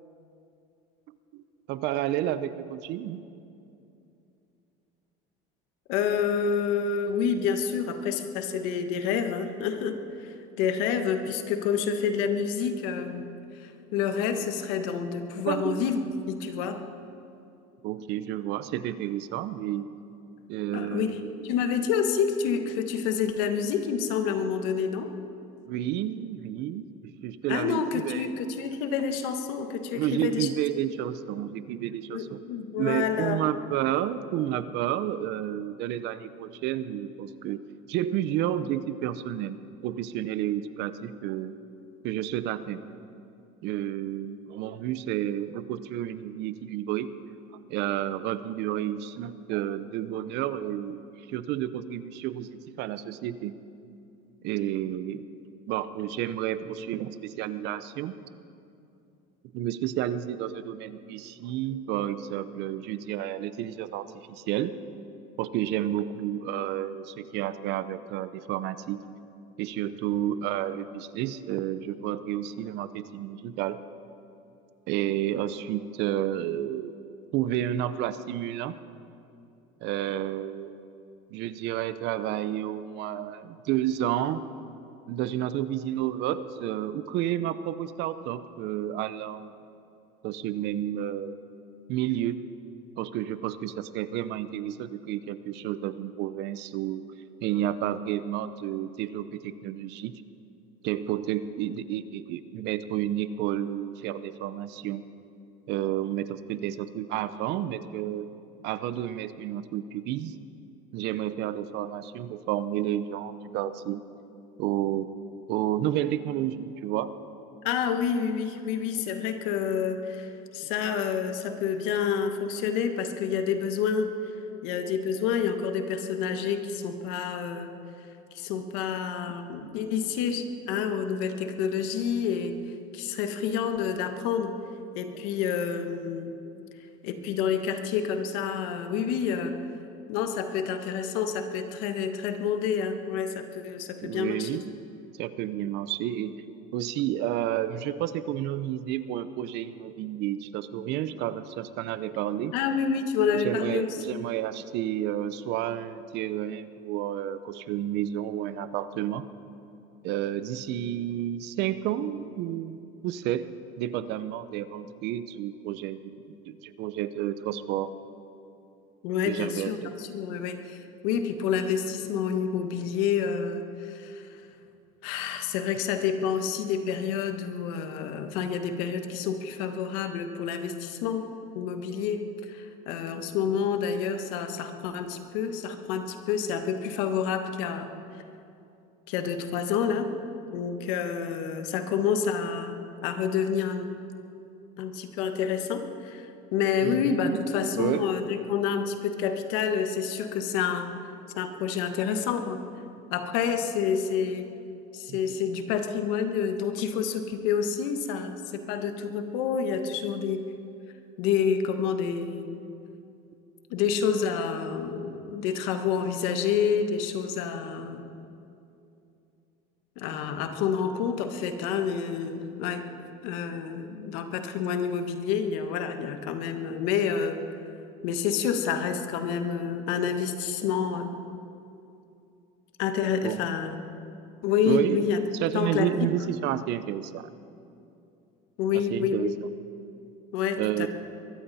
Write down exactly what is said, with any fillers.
Un parallèle avec le coaching? Heu, oui, bien sûr, après ça, c'est des des rêves, hein. Des rêves puisque comme je fais de la musique, heu, le rêve, ce serait donc de pouvoir en vivre aussi, tu vois? OK, je vois, c'est intéressant et Ah oui, heu, tu m'avais dit aussi que tu que tu faisais de la musique, il me semble, à un moment donné, non? oui, oui, je je te Ah l'avais non, que dit, tu que mais tu écrivais des chansons, que tu oui, écrivais des j'écrivais chansons. des chansons, j'écrivais des chansons. Mais pour ma Voilà. part pour ma part, heu, dans les années prochaines, je pense que j'ai plusieurs objectifs personnels, professionnels et éducatifs que que je souhaite atteindre. Heu, mon but, c'est de construire une vie équilibrée, heu, remplie de réussite, de de bonheur et surtout de contributions positives à la société. Et bon, j'aimerais poursuivre une spécialisation, me spécialiser dans un domaine précis, par exemple, je dirais l'intelligence artificielle, parce que j'aime beaucoup euh, ce qui a trait avec euh, l'informatique et surtout euh, le business. Euh, je prendrai aussi le marketing digital et ensuite euh, trouver un emploi stimulant. Euh, je dirais travailler au moins deux ans dans une entreprise innovante euh, ou créer ma propre start-up euh, allant dans ce même euh, milieu parce que je pense que ça serait vraiment intéressant de créer quelque chose dans une province où il n'y a pas vraiment de développé technologique, qu'il faut et- et- et- et mettre une école ou faire des formations, euh, ou mettre peut-être un truc avant, mettre, euh, avant de mettre une entreprise, j'aimerais faire des formations pour former les gens du quartier aux, aux nouvelles technologies, tu vois. Ah oui, oui, oui, oui, oui, c'est vrai que ça, euh, ça peut bien fonctionner parce qu'il y a des besoins. Il y a des besoins, il y a encore des personnes âgées qui sont pas, euh, qui sont pas initiées, hein, aux nouvelles technologies et qui seraient friands de- d'apprendre. Et puis, euh, et puis dans les quartiers comme ça, euh, oui, oui, euh, non, ça peut être intéressant, ça peut être très, très demandé, hein. Ouais, ça peut, ça peut bien marcher. Oui, ça peut bien marcher. Et aussi, euh, je pense économiser pour un projet immobilier. Tu t'en souviens, je t'en je t'en avais parlé. Ah oui, oui, tu m'en avais parlé J'aimerais, aussi. j'aimerais acheter euh, soit un terrain pour euh, construire une maison ou un appartement euh, d'ici cinq ans ou, ou sept, dépendamment des rentrées du projet de, du projet de transport Ouais, que bien j'avais en sûr, tête. bien sûr, ouais, ouais. Oui, puis pour l'investissement immobilier, euh, c'est vrai que ça dépend aussi des périodes où, euh, enfin, il y a des périodes qui sont plus favorables pour l'investissement immobilier. Euh, en ce moment, d'ailleurs, ça, ça reprend un petit peu, ça reprend un petit peu, c'est un peu plus favorable qu'il y a, qu'il y a deux, trois ans, là. Donc, euh, ça commence à, à redevenir un, un petit peu intéressant. Mais oui, oui, bah, de toute Mhm. façon, Ouais. euh, dès qu'on a un petit peu de capital, euh, c'est sûr que c'est un, c'est un projet intéressant, quoi. Après, c'est, c'est, c'est, c'est du patrimoine euh, dont il faut s'occuper aussi. Ça, c'est pas de tout repos. Il y a toujours des, des, comment, des, des choses à, des travaux envisagés, des choses à, à, à prendre en compte, en fait, hein. Mais, ouais, euh, dans le patrimoine immobilier, il y a, voilà, il y a quand même, mais, euh, Mais c'est sûr, ça reste quand même euh, un investissement intéressant. Bon. Enfin, oui, Oui, oui, c'est une, intéressant, invi- une classique. décision assez intéressante. Oui, Assez oui, oui. intéressant. Ouais, tout à Euh, fait.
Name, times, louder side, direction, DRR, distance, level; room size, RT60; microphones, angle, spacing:
voice 1, 1.7-3.2 15.4-15.8 17.8-19.9 20.5-21.5 25.6-26.9 27.2-28.3 29.9-32.4 32.8-37.6 37.9-41.5 42.0-42.8 43.6-47.1 47.7-53.6 54.4-55.2 55.7-58.1 59.5-64.7 65.4-69.0 69.6-73.8 74.9-77.0 77.3-78.7 79.8-80.8 81.3-84.5 85.1-89.5 90.2-91.4 91.9-92.4 93.0-97.0 97.4-100.2 100.8-105.0 105.7-108.3 108.6-110.4 110.9-114.0 114.6-115.1 115.5-117.1 129.3-129.7 144.0-144.7 145.2-146.3 146.7-152.5 153.3-159.3 160.0-162.8 163.0-163.5 163.8-167.9 169.3-169.9 196.8-197.4 197.8-198.1 205.1-205.2 233.1-233.4 234.6-235.1 235.4-237.3 238.7-239.5 240.6-240.9, right 12 dB, 65° right, 14 dB, 0.7 m, -31 dB
voice 2, 5.9-13.3 13.6-16.8 20.7-25.1 27.5-30.5 32.1-33.4 117.6-124.1 124.6-127.7 128.3-132.5 132.9-134.6 134.9-136.3 137.0-139.6 140.1-144.5 152.5-154.2 169.0-174.3 175.0-181.3 181.5-187.9 189.1-190.1 190.5-192.7 193.0-193.9 194.8-200.9 201.3-202.6 203.1-204.5 204.9-210.4 211.2-212.6 213.7-218.1 220.0-222.8 223.2-227.4 228.0-231.2 232.8-233.7 234.4-235.2 235.5-236.1 238.6-239.3 240.3-240.9, left 7 dB, 80° left, 7 dB, 1.5 m, -28 dB
22.5 x 14.5 x 4.2 m, 2.7 s
supercardioid pair, 120°, 19 cm